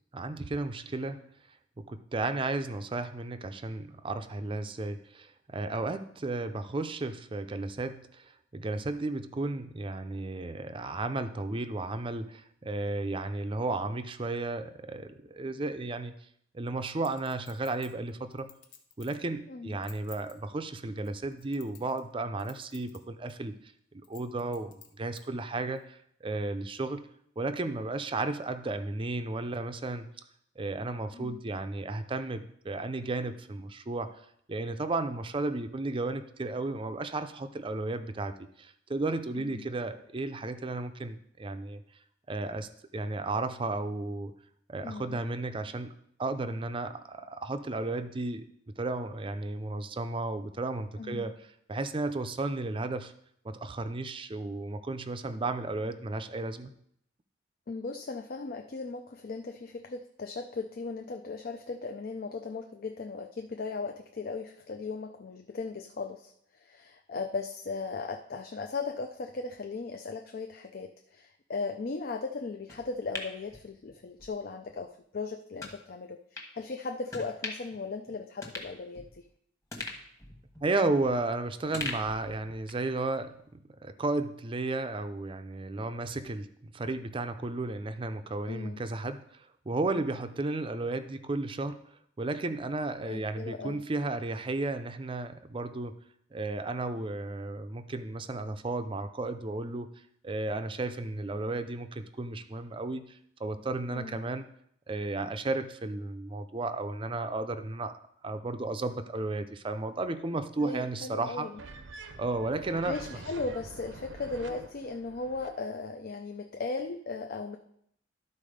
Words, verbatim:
عندي كده مشكلة وكنت يعني عايز نصايح منِّك عشان أعرف أحلّها إزاي. آآ أوقات باخُش في جلسات، الجلسات دي بتكون يعني عمل طويل وعمل آآ يعني اللي هو عميق شوية، آآ زي يعني لمشروع أنا شغّال عليه بقى لي فترة، ولكن إمم. يعني ب باخُش في الجلسات دي وباقعد بقى مع نَفْسي، باكون قافل الأوضة ومجهّز كل حاجة آآ للشغل، ولكن ما بابقاش عارف أبدأ منين والّا مثلًا آآ أنا إمم. المفروض يعني أهتم بأنهي جانب في المشروع، لإن طبعًا المشروع ده بيكون ليه جوانب كتير أوي وما بابقاش عارف أحُط الأولويات بتاعتي. تقدري تقولي لي إمم. كده إيه الحاجات اللي أنا ممكن يعني آآ أست يعني أعرفها أو آآ إمم. آخُدها منِّك عشان أقدر إن أنا أحُط الأولويات دي بطريقة يعني منظَّمة وبطريقة منطقية، إمم. بحيث إن هي توصّلني للهدف ما تأخّرنيش وما أكونش مثلًا باعمل أولويات ما لهاش أي لازمة؟ بُص، أنا فاهمة أكيد الموقف اللي أنت فيه، فكرة التشتُّت دي وإن أنت ما بتبقاش عارف تبدأ منين، الموضوع ده مرهق جدًا وأكيد بيضيّع وقت كتير أوي في خلال يومك ومش بتنجز خالص. آآ بس آه، أت عشان أساعدك أكتر كده خلّيني أسألك شوية حاجات. آآ مين عادةً اللي بيحدد الأولويات في ال في الشغل عندك أو في الproject اللي أنت بتعمله؟ هل في حد فوقك مثلًا والّا أنت اللي بتحدد الأولويات دي؟ الحقيقة هو أنا باشتغل مع يعني زي اللي هو قائد ليّا أو يعني اللي هو ماسك الفريق بتاعنا كُلّه، لإن إحنا مكوّنين من إمم. كذا حد، وهو اللي بيحُط لنا الأولويات دي كل شهر، ولكن أنا آآ طيب يعني حلو بيكون أوي. فيها أريحية إن إحنا برضه آآ أنا وممكن مثلًا أتفاوض مع القائد وأقول له آآ أنا شايف إن الأولوية دي ممكن تكون مش مهمة أوي، فباضطر إن أنا إمم. كمان آآ أشارك في الموضوع أو إن أنا أقدر إن أنا آآ برضه أضبّط أولوياتي، فالموضوع بيكون مفتوح يعني طيب حلو الصراحة. أوي. آه، ولكن أنا ماشي م حلو، بس الفكرة دلوقتي إن هو آآ يعني متقال آآ أو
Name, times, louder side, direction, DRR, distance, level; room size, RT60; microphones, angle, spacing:
voice 1, 0.1-1.2 1.8-16.1 16.5-18.5 19.0-23.5 23.9-27.0 27.4-30.1 30.6-34.1 34.5-41.8 42.3-44.3 44.7-45.9 46.2-48.5 48.8-51.3 51.7-53.1 53.4-56.7 80.6-91.8 92.2-96.0 96.3-99.9 100.2-104.5 104.9-107.9 108.2-111.5 112.2-113.0, right 2 dB, 25° right, 9 dB, 0.5 m, -33 dB
Chink clink, 17.0-19.2 19.7-20.3 21.0-22.1 22.4-23.0 23.3-23.4 24.0-25.2 25.8-25.9, left 9 dB, 75° left, 1.1 m, -52 dB
voice 2, 44.8-45.2 51.0-51.3 57.7-76.2 76.5-79.2 88.5-88.8 93.1-93.8 103.9-104.2 110.6-111.6 112.9-117.6, left 4 dB, 50° left, 5 dB, 0.4 m, -37 dB
sound 1, 72.7-74.3 74.7-74.8 75.6-75.8 76.3-76.5 77.1-77.8 78.1-78.2 78.4-79.3 79.7-81.3 81.7-82.9 83.2-83.3, left 2 dB, 15° left, 1.2 m, -41 dB
sound 2, 111.6-115.6, right 3 dB, 80° right, 0.7 m, -46 dB
12.0 x 4.1 x 5.0 m, 0.70 s
head